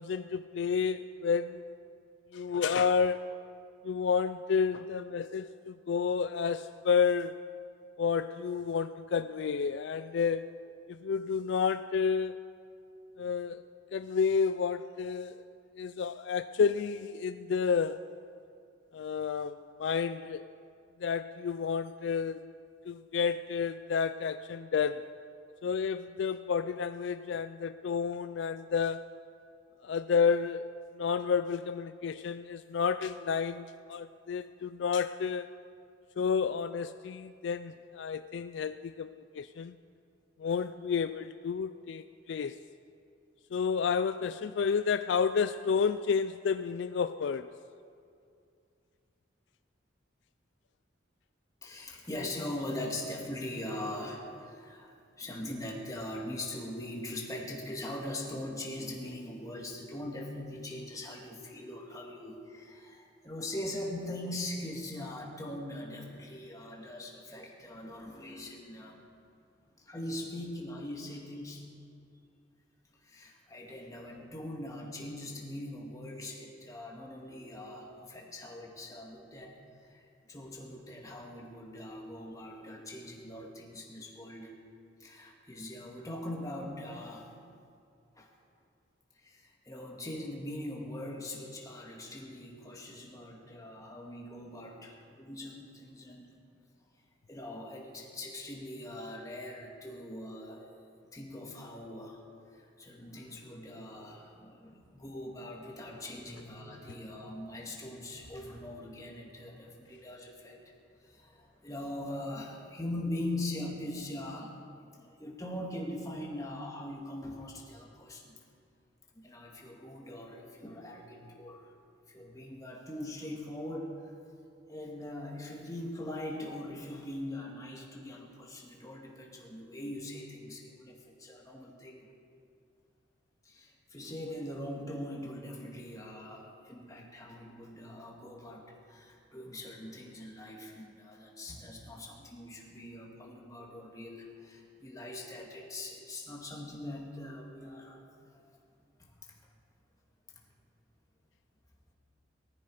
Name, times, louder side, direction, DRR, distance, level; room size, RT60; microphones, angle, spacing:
voice 1, 0.0-1.6 2.3-3.3 3.8-7.4 8.0-10.5 10.9-12.4 13.2-13.6 13.9-15.4 15.8-18.0 18.9-20.5 21.0-22.5 22.9-25.2 25.6-29.0 29.8-30.7 30.9-35.5 36.2-39.8 40.4-42.6 43.5-47.5, left 6 dB, 65° left, 12 dB, 0.3 m, -30 dB
voice 2, 51.6-69.0 69.8-71.7 73.0-84.5 85.0-87.3 88.2-88.3 89.2-96.3 97.3-100.7 101.1-102.2 102.5-110.6 111.0-114.5 114.9-118.4 119.2-121.7 122.1-124.0 124.7-132.1 133.4-148.0 149.0-149.1, left 1 dB, 15° left, -2 dB, 2.2 m, -41 dB
19.5 x 14.0 x 5.0 m, 2.4 s
head